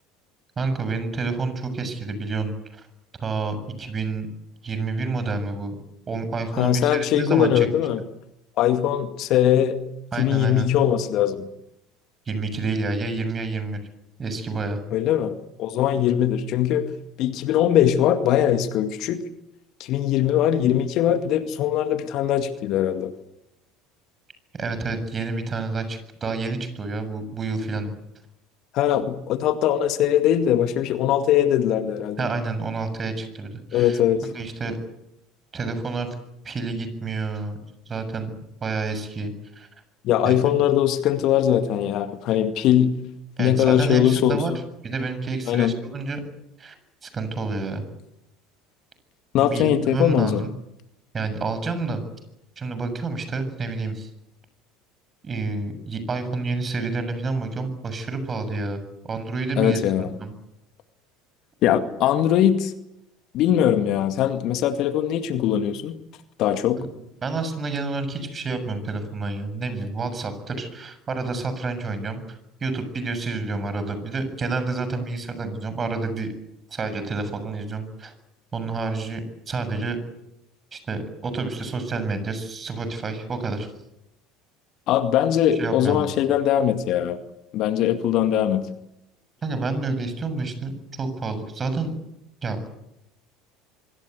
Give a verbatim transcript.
Kanka benim telefonum çok eskidi biliyorsun. Ta iki bin yirmi bir model mi bu? O, iPhone Ha, on bir sen serisi ne şey zaman kullanıyorsun değil mi? çıkmıştı? iPhone S E Aynen aynen. iki bin yirmi iki olması lazım. yirmi iki değil ya. Ya yirmi ya yirmi bir. Eski baya. Öyle mi? O zaman yirmidir. Çünkü bir iki bin on beş var. Bayağı eski o küçük. iki bin yirmi var, yirmi iki var. Bir de sonlarda bir tane daha çıktıydı herhalde. Evet evet, yeni bir tane daha çıktı. Daha yeni çıktı o ya. Bu, bu yıl filan. Ha, hatta ona S E değil de başka bir şey. on altı E dedilerdi Ha herhalde. aynen, on altıya çıktı bir de. Evet, evet. Kanka işte telefon artık pili gitmiyor. Zaten baya eski. Ya E, iPhone'larda o sıkıntı var zaten ya. Hani pil ne Evet, kadar zaten şey olursa hepsinde var. olsun. Bir de benimki ekstra eski aynen. olunca sıkıntı oluyor ya. Ne Bir yapacaksın? Yeni telefon mu yenitmem alacaksın? lazım. Yani alacağım da şimdi bakıyorum işte, ne bileyim, e, iPhone'un yeni serilerine falan bakıyorum. Aşırı pahalı ya. Android'e mi Evet ya. geçsem? Ya Android bilmiyorum ya. Sen mesela telefonu ne için kullanıyorsun? Daha çok. Ben aslında genel olarak hiçbir şey yapmıyorum telefondan ya. Ne bileyim, WhatsApp'tır. Arada satranç oynuyorum. YouTube videosu izliyorum arada. Bir de genelde zaten bilgisayardan izliyorum. Arada bir sadece telefondan izliyorum. Onun harici sadece işte otobüste sosyal medya, Spotify, o kadar. Abi Bir şey bence o yok zaman yani. şeyden devam et ya. Bence Apple'dan devam et. Kanka ben de öyle istiyorum da işte çok pahalı. Zaten ya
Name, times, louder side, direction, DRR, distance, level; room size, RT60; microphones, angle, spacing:
voice 1, 0.6-2.9 3.2-4.3 4.6-5.8 6.1-7.7 10.1-10.7 12.3-13.8 14.2-14.8 24.5-27.9 32.2-34.0 34.3-34.8 35.5-36.1 36.4-37.6 37.9-38.3 38.6-39.7 40.2-40.5 43.4-44.5 44.8-46.2 46.6-46.8 47.0-47.8 49.4-50.5 51.1-52.0 52.6-54.1 55.2-59.8 60.2-60.3 66.8-66.9 67.2-76.3 76.7-78.1 78.5-80.0 80.7-83.7 85.5-86.3 89.4-91.9 92.4-92.7, right 3 dB, 30° right, 10 dB, 7.3 m, -29 dB
voice 2, 6.6-8.0 8.6-9.8 10.2-11.5 14.9-15.3 15.6-16.9 17.2-19.2 19.8-23.1 28.7-32.2 33.7-34.3 40.0-43.0 43.4-44.6 45.5-45.7 49.3-50.4 59.6-60.1 61.6-62.7 63.3-66.0 66.4-66.9 84.9-87.2 87.5-88.7, left 10 dB, 50° left, 9 dB, 2.1 m, -21 dB
26.0 x 23.5 x 8.2 m, 0.84 s
figure-of-eight pair, 70°, 0 cm